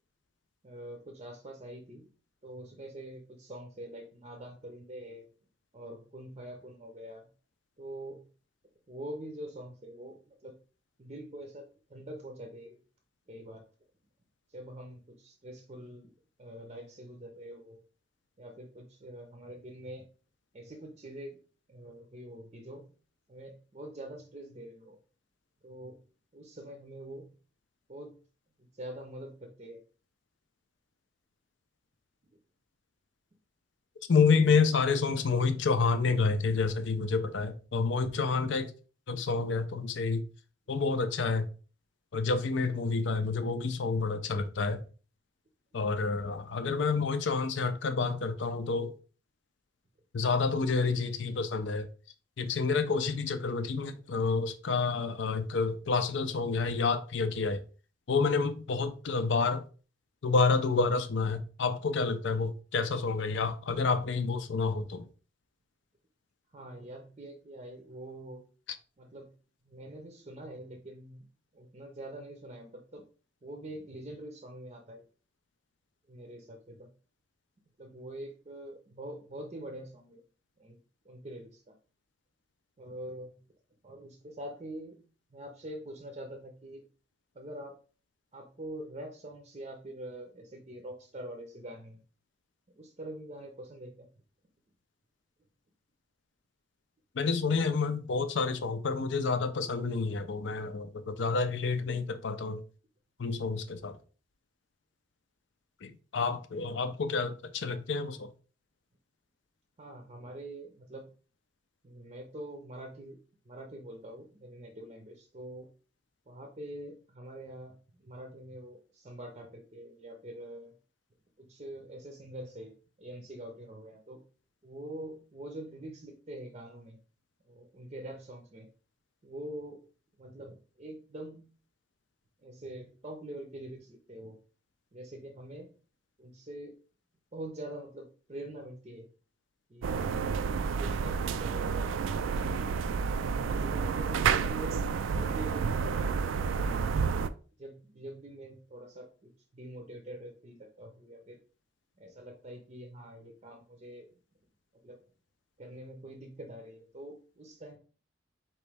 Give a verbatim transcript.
अ, कुछ आसपास आई थी। तो उसमें से कुछ सॉन्ग्स है लाइक नादान परिंदे है और कुन फाया कुन हो गया। तो वो भी जो सॉन्ग्स है वो मतलब दिल को ऐसा ठंडक पहुंचाते हैं कई बार, जब हम कुछ स्ट्रेसफुल लाइफ से गुजर रहे हो या फिर कुछ अ, हमारे दिन में ऐसी कुछ चीज़ें अ, हुई हो कि जो हमें बहुत ज़्यादा स्ट्रेस दे रहे हो। तो उस समय हमें वो बहुत ज़्यादा मदद करते हैं। उस मूवी में सारे सॉन्ग्स मोहित चौहान ने गाए थे, जैसा कि मुझे पता है। और मोहित चौहान का एक सॉन्ग है तुमसे ही, वो बहुत अच्छा है। और जब वी मेट मूवी का है, मुझे वो भी सॉन्ग बड़ा अच्छा लगता है। और अ, अगर मैं मोहित चौहान से हटकर बात करता हूँ तो ज्यादा तो मुझे अरिजीत ही पसंद है। एक सिंगर है कौशिकी चक्रवर्ती में, अ, उसका अ, एक क्लासिकल सॉन्ग है याद पिया किया है। वो मैंने बहुत बार दोबारा दोबारा सुना है। आपको क्या लगता है वो कैसा सॉन्ग है, या अगर आपने वो सुना हो तो? हाँ, याद भी है कि आई वो मतलब मैंने भी सुना है लेकिन उतना ज़्यादा नहीं सुना है, मतलब तो वो भी एक लेजेंडरी सॉन्ग में आता है मेरे हिसाब से तो। मतलब वो एक बहुत बहुत ही बढ़िया सॉन्ग है उन, उनके लिरिक्स का। अ, और उसके साथ ही मैं आपसे पूछना चाहता था कि अगर आप आपको रैप सॉन्ग्स या फिर अ, ऐसे कि रॉक स्टार वाले से गाने, उस तरह के गाने पसंद है क्या? मैंने सुने हैं म- बहुत सारे सॉन्ग, पर मुझे ज्यादा पसंद नहीं है वो। मैं अ, मतलब ज्यादा रिलेट नहीं कर पाता हूँ उन सॉन्ग्स के साथ। आप आपको क्या अच्छे लगते हैं वो सॉन्ग? हाँ, हमारे मतलब मैं तो मराठी मराठी बोलता हूँ, मेरी नेटिव लैंग्वेज। तो वहाँ पे हमारे यहाँ मराठी में वो संबाटा करके या फिर अ, कुछ ऐसे सिंगर्स है, एम सी गाउटी हो गया। तो वो वो जो लिरिक्स लिखते हैं गानों में, वो उनके रैप सॉन्ग्स में, वो मतलब एकदम ऐसे टॉप लेवल के लिरिक्स लिखते हैं वो। जैसे कि हमें उनसे बहुत ज़्यादा मतलब प्रेरणा मिलती है कि हमें आगे बढ़ना चाहिए और मैं जीवन में इसीलिए उनके मतलब जब जब भी मैं थोड़ा सा कुछ डिमोटिवेटेड फील करता हूँ या फिर ऐसा लगता है कि हाँ ये काम मुझे मतलब करने में कोई दिक्कत आ रही है, तो उस टाइम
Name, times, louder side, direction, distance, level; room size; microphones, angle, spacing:
voice 1, 0.6-2.0 2.4-5.3 5.7-7.3 7.8-8.3 8.9-10.2 10.4-10.5 11.0-12.8 13.3-13.6 14.5-16.1 16.4-17.8 18.4-20.1 20.5-21.4 21.7-22.9 23.3-25.0 25.6-26.0 26.3-27.3 27.9-28.2 28.6-29.8 66.5-68.4 69.0-69.3 69.6-71.2 71.5-73.0 73.4-75.0 76.1-76.9 77.8-80.2 80.6-80.8 81.0-81.7 82.8-83.4 83.8-85.0 85.3-86.8 87.3-87.8 88.3-92.0 92.8-94.1 109.8-111.1 111.8-113.2 113.5-115.7 116.3-120.7 121.4-124.2 124.6-127.0 127.5-128.7 129.2-129.8 130.2-131.5 132.4-134.4 134.9-135.7 136.2-136.7 137.3-139.0 139.7-140.2 140.6-142.0 143.4-146.9 147.6-151.4 152.0-154.1 154.8-155.0 155.6-157.8, right 1 dB, 30° right, 0.6 m, -45 dB
voice 2, 34.1-38.7 39.1-40.2 40.7-41.5 42.1-44.8 45.7-48.9 50.1-51.9 52.4-57.6 58.1-59.6 60.2-65.1 97.1-102.6 103.2-104.0 105.8-108.3, left 4 dB, 65° left, 0.5 m, -29 dB
sound 1, 139.8-147.3, right 5 dB, 80° right, 0.3 m, -30 dB
4.3 x 3.0 x 3.3 m
head